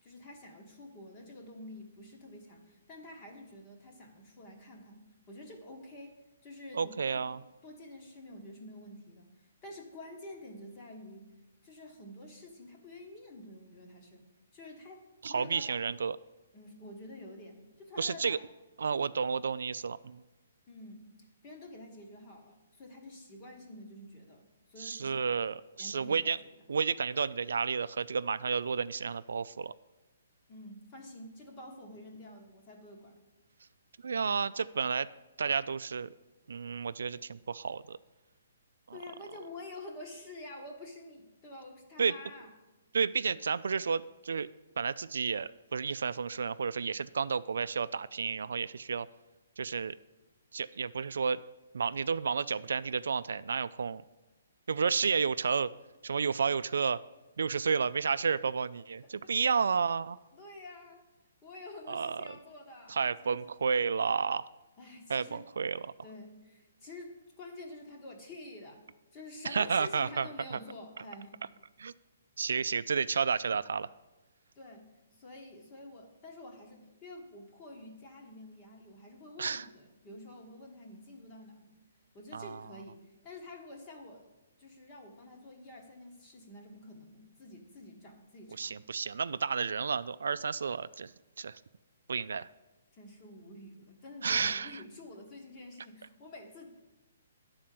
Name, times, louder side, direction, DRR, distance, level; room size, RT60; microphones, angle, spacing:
voice 1, 0.0-6.1 6.4-7.4 7.6-9.3 9.6-11.3 11.6-14.2 14.5-15.9 16.5-18.4 20.7-21.1 21.4-25.3 25.8-26.3 26.7-26.8 30.5-33.2 38.9-42.5 60.3-61.0 61.4-63.4 64.8-65.4 66.0-68.8 69.1-71.4 74.5-81.8 82.1-84.3 84.6-88.8 92.9-96.8, left 1 dB, 20° left, 1 dB, 1.2 m, -49 dB
voice 2, 6.7-7.4 15.2-16.2 18.0-18.4 18.8-20.2 24.8-26.4 26.7-29.7 34.0-35.1 35.4-36.1 36.5-38.0 38.9-39.0 42.0-42.1 42.9-44.5 44.8-49.1 49.6-49.9 50.5-51.4 51.7-54.0 54.7-55.7 56.0-57.0 57.4-60.2 61.9-62.3 62.9-64.5 65.1-65.8 69.5-70.6 71.8-71.9 72.4-73.9 79.4-79.7 82.3-82.6 88.6-91.1 91.4-91.6 92.1-92.5 94.2-94.8, right 5 dB, 80° right, 15 dB, 0.3 m, -31 dB
10.0 x 4.3 x 7.6 m, 1.1 s
hypercardioid pair, 175°, 0 cm